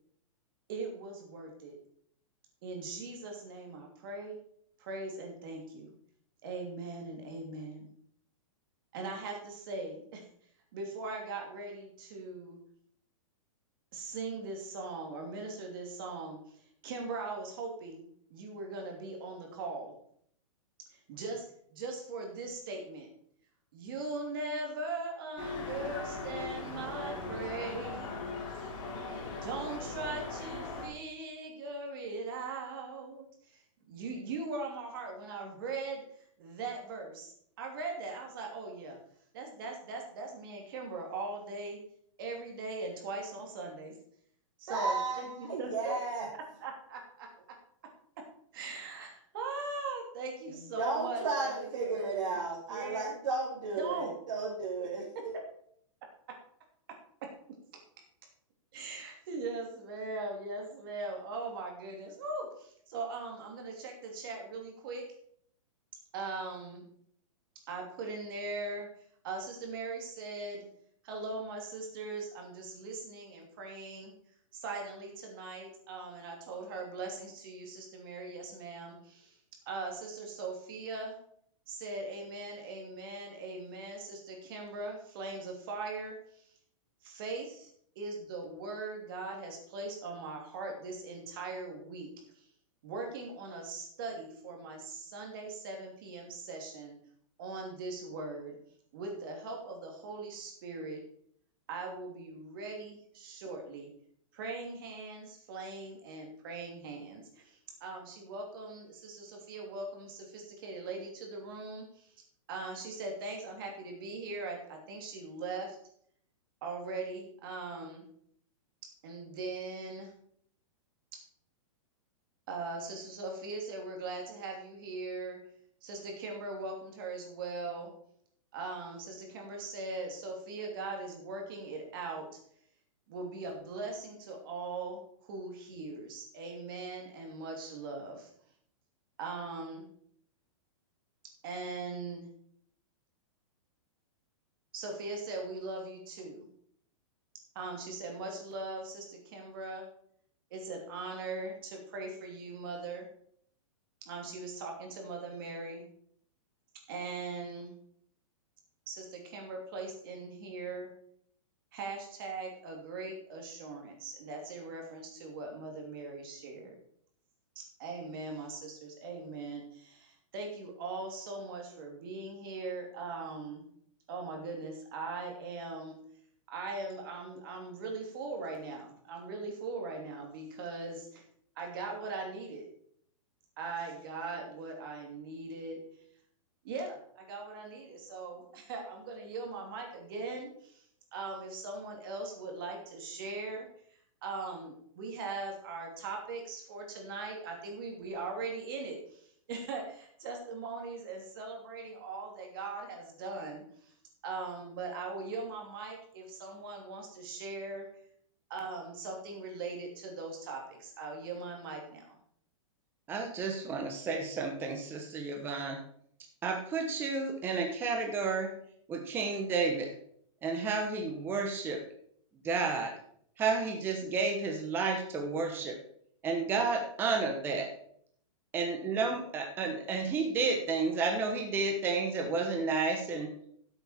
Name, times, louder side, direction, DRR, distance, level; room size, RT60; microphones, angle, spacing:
voice 1, 0.7-1.8 2.6-4.4 4.8-5.9 6.4-7.9 8.9-10.2 10.7-12.6 13.9-16.4 16.8-19.9 21.1-21.4 21.7-23.1 23.7-28.4 29.3-36.1 36.4-39.0 39.3-41.8 42.2-43.9 44.6-45.9 46.6-47.6 48.5-52.4 52.7-53.1 53.7-54.2 54.8-54.9 55.1-55.2 57.2-57.3 58.7-65.0 66.1-66.8 67.7-68.9 69.2-70.7 71.0-74.1 74.5-79.4 79.7-81.2 81.7-86.5 87.0-87.7 87.9-92.1 92.3-92.5 92.8-97.0 97.4-98.6 98.9-101.0 101.7-103.9 104.3-112.1 112.5-115.8 116.6-118.0 119.0-120.1 122.5-125.4 125.8-127.9 128.5-132.3 133.1-138.3 139.2-139.8 141.4-142.3 144.7-146.5 147.5-149.9 150.5-153.1 154.0-155.8 156.9-157.7 158.9-160.9 161.7-166.8 167.5-173.6 174.1-176.0 176.5-181.2 181.6-182.7 183.6-185.8 186.6-190.8 191.1-203.9 204.2-207.9 208.5-212.2, right 3 dB, 40° right, 2 dB, 2.9 m, -40 dB
sound 1, 25.4-30.9, left 3 dB, 40° left, 3.9 m, -39 dB
voice 2, 44.7-46.3 50.8-55.3, right 4 dB, 65° right, -4 dB, 3.0 m, -34 dB
voice 3, 213.1-215.8 216.4-218.5 218.9-219.9 220.4-221.8 222.4-222.9 223.4-225.8 226.2-227.7 228.5-233.3, right 4 dB, 10° right, 3 dB, 1.2 m, -31 dB
12.0 x 8.0 x 4.4 m, 0.63 s
hypercardioid pair, 170°, 17 cm